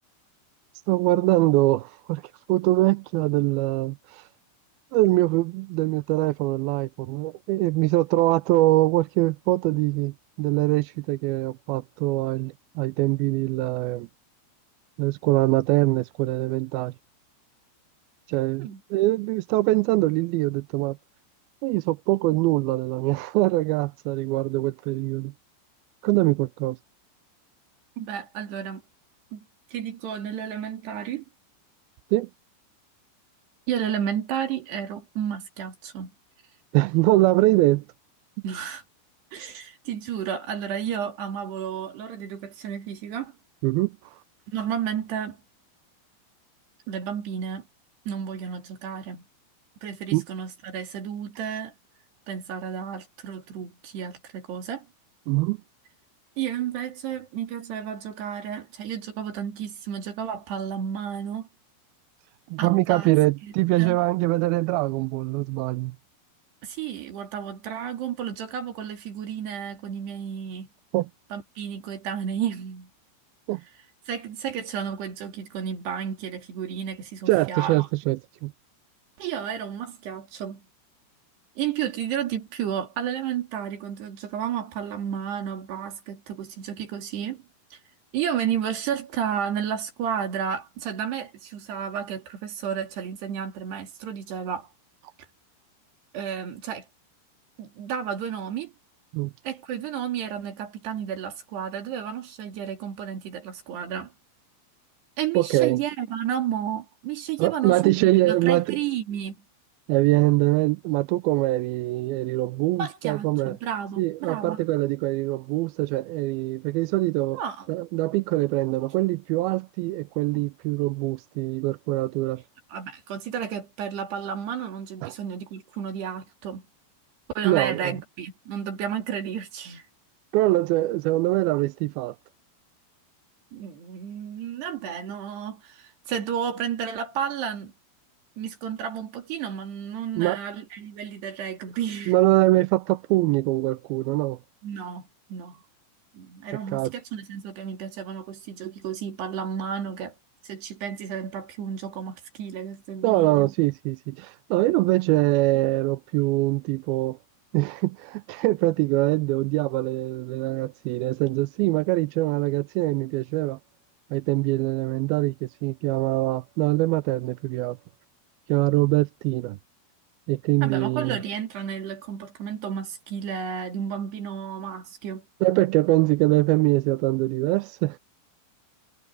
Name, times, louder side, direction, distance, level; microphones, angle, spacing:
voice 1, 0.9-2.2 2.5-4.2 4.9-14.1 15.0-16.9 18.3-21.0 21.6-25.3 26.0-26.8 32.1-32.3 36.7-37.8 43.6-43.9 50.1-50.2 55.3-55.6 62.5-66.0 70.9-71.1 73.5-73.6 77.3-78.5 99.1-99.3 105.4-105.8 107.4-108.8 109.9-113.6 114.0-117.4 117.7-122.4 125.0-125.1 127.4-127.9 130.3-132.2 140.2-140.4 142.1-144.4 146.7-146.9 153.0-157.2 157.5-163.6 164.1-167.8 168.5-169.6 170.3-171.2 175.4-178.0, right 19 dB, 85° right, 2.1 m, -23 dB
voice 2, 28.0-28.8 29.3-29.5 29.7-31.2 33.7-36.1 38.4-38.8 39.3-43.4 44.5-45.4 46.9-47.7 48.1-49.3 49.8-51.7 52.3-54.9 56.4-61.5 62.6-63.1 63.4-63.5 63.8-64.0 66.6-70.7 71.3-72.9 74.1-77.9 79.2-80.7 81.6-87.5 87.7-87.8 88.1-94.7 96.1-96.9 97.6-98.7 99.4-104.1 105.2-109.4 112.8-114.6 117.3-117.7 122.7-126.7 127.4-129.8 133.5-137.7 138.4-142.2 144.6-145.6 146.1-150.2 150.4-153.5 170.6-175.3, right 8 dB, 70° right, 4.9 m, -32 dB
omnidirectional pair, 5.0 m